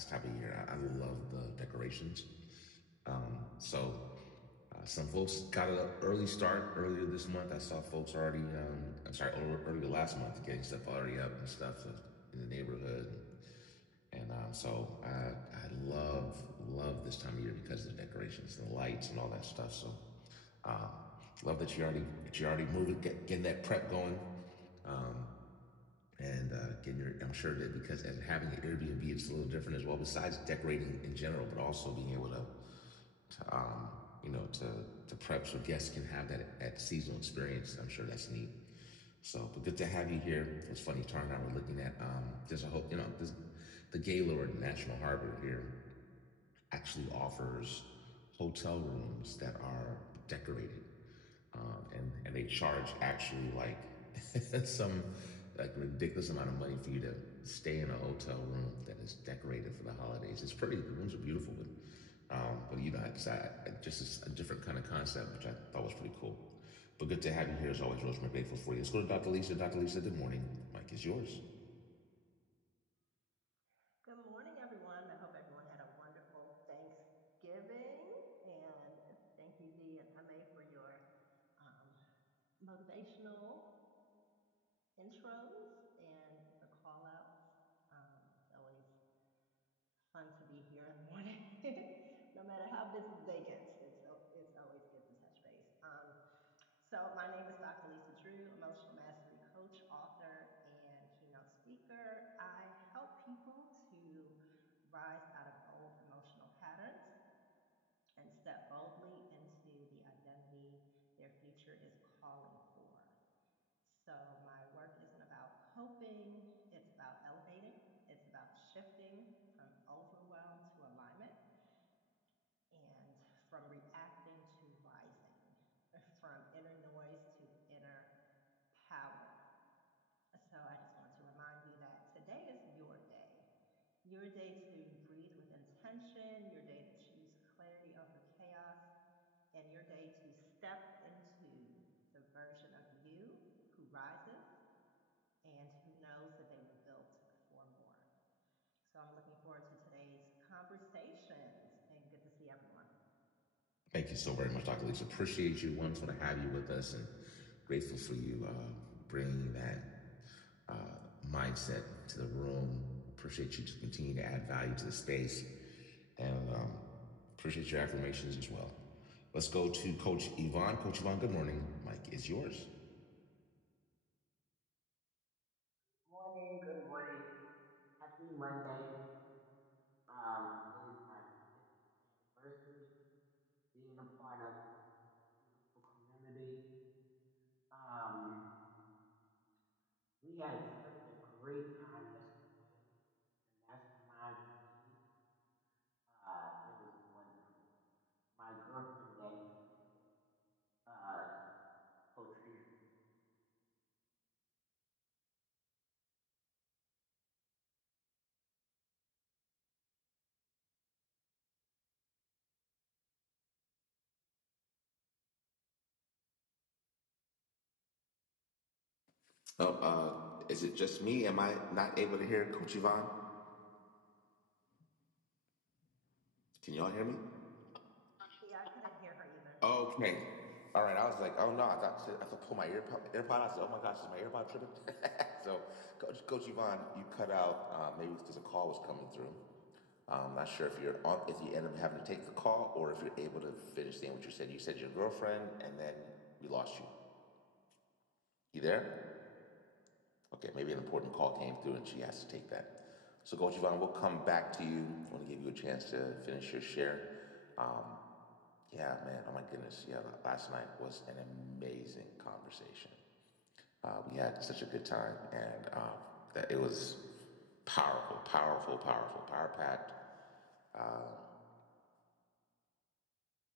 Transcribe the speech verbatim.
time of year. I, I love the decorations. Um, so uh, some folks got an early start earlier this month. I saw folks already, um, I'm sorry, earlier last month getting stuff already up and stuff in the neighborhood. And um, so I, I love, love this time of year because of the decorations and the lights and all that stuff. So uh, love that you already, that you're already moving, get, getting that prep going. Um, and uh, getting your, I'm sure that because as having an Airbnb, it's a little different as well, besides decorating in general, but also being able to, to um, you know, to, to prep so guests can have that, that seasonal experience. I'm sure that's neat. So, but good to have you here. It was funny, Tara and I were looking at, um, there's a whole, you know, this, the Gaylord National Harbor here actually offers hotel rooms that are decorated. Um, and, and they charge actually like some like ridiculous amount of money for you to stay in a hotel room that is decorated for the holidays. It's pretty, the rooms are beautiful, but, um, but you know, it's I, just a different kind of concept, which I thought was pretty cool. But good to have you here as always, Rosemary. Grateful for you. Let's go to Doctor Lisa. Doctor Lisa, good morning. Mike is yours. Good morning, everyone. I hope everyone had a wonderful Thanksgiving. And thank you, Dee and Ame, for your um, motivational intros and the call outs. Um, it's always fun to be here in the morning. No matter how busy the day gets, it's it's always good to touch base. Um, so my name is Doctor Lisa Drew, emotional mastery coach, author, and keynote speaker. I help people to rise out of old emotional patterns and step boldly into the identity their future is calling for. So my work isn't about coping, it's about elevating, it's about shifting from overwhelm to alignment, and from reacting to rising, from inner noise to inner power. So I just want to remind you that today is your day. Your day to breathe with intention, your day to choose clarity over chaos, and your day to step into the version of you who rises and who knows that they were built for more. So I'm looking forward to today's conversations and good to see everyone. Thank you so very much, Doctor Lisa. Appreciate you. Wonderful to have you with us and grateful for you uh, bringing that uh, mindset to the room. Appreciate you to continue to add value to the space and um, appreciate your affirmations as well. Let's go to Coach Yvonne. Coach Yvonne, good morning. Mike is yours. Morning, good morning. Happy Monday. Um, it is my fiftieth anniversary being a part of this beautiful community. Um, we had such a great time yesterday. The mastermind with Denise. Uh, it was wonderful. My girlfriend that attended, uh, Coach Reese. Oh, uh, is it just me? Am I not able to hear Coach Yvonne? Can y'all hear me? Yeah, I couldn't hear her either. Okay. All right. I was like, oh no, I thought I have to pull my AirPod. AirPod. I said, oh my gosh, is my AirPod tripping? So, Coach Coach Yvonne, you cut out. Uh, maybe because a call was coming through. I'm not sure if you're on, if you end up having to take the call or if you're able to finish saying what you said. You said your girlfriend, and then we lost you. You there? Okay, maybe an important call came through and she has to take that. So Coach Yvonne, we'll come back to you. I want to give you a chance to finish your share. Um, yeah, man, oh my goodness. Yeah, last night was an amazing conversation. Uh, we had such a good time and uh, that it was powerful, powerful, powerful, power-packed. Uh,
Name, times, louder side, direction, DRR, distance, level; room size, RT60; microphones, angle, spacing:
voice 1, 0.0-2.2 2.5-2.8 3.1-4.0 4.7-12.0 12.3-13.7 14.1-20.0 20.3-21.0 21.4-22.1 22.3-24.2 24.8-25.3 26.2-33.0 33.3-34.0 34.2-38.5 38.8-45.7 46.7-47.8 48.4-50.0 50.3-50.8 51.2-53.8 54.1-66.4 66.6-71.4 153.9-159.8 160.3-162.9 163.2-166.8 167.4-168.7 169.1-172.7 219.6-220.2 220.5-223.1 226.6-227.2 229.6-230.2 230.7-239.4 240.1-246.1 246.4-246.9 248.5-248.9 250.4-252.6 252.9-258.0 258.7-263.0 263.8-266.0 266.3-267.0 267.7-269.8 270.7-271.2, left 4 dB, 45° left, 10 dB, 0.4 m, -40 dB
voice 2, 73.7-77.0 77.4-81.0 81.6-82.2 82.6-83.6 85.0-85.7 85.9-87.3 87.9-88.8 90.1-96.7 96.9-107.0 108.2-110.8 111.2-113.1 114.1-116.5 116.7-117.8 118.1-119.3 119.6-121.3 122.7-125.5 125.9-128.1 128.7-129.4 130.5-133.4 134.0-138.8 139.5-141.8 142.1-143.4 143.7-144.5 145.4-147.1 147.5-148.0 148.9-152.9 228.4-229.6, right 3 dB, 85° right, 6 dB, 0.6 m, -55 dB
voice 3, 176.1-177.2 178.0-178.9 180.1-181.2 182.4-182.9 183.7-184.7 185.8-186.6 187.7-188.4 190.2-192.2 193.6-194.4 194.8-194.9 196.1-197.4 198.4-199.3 200.9-201.3 202.2-202.6, equal, 15° right, -2 dB, 1.1 m, -50 dB
13.0 x 4.7 x 4.5 m, 2.3 s
head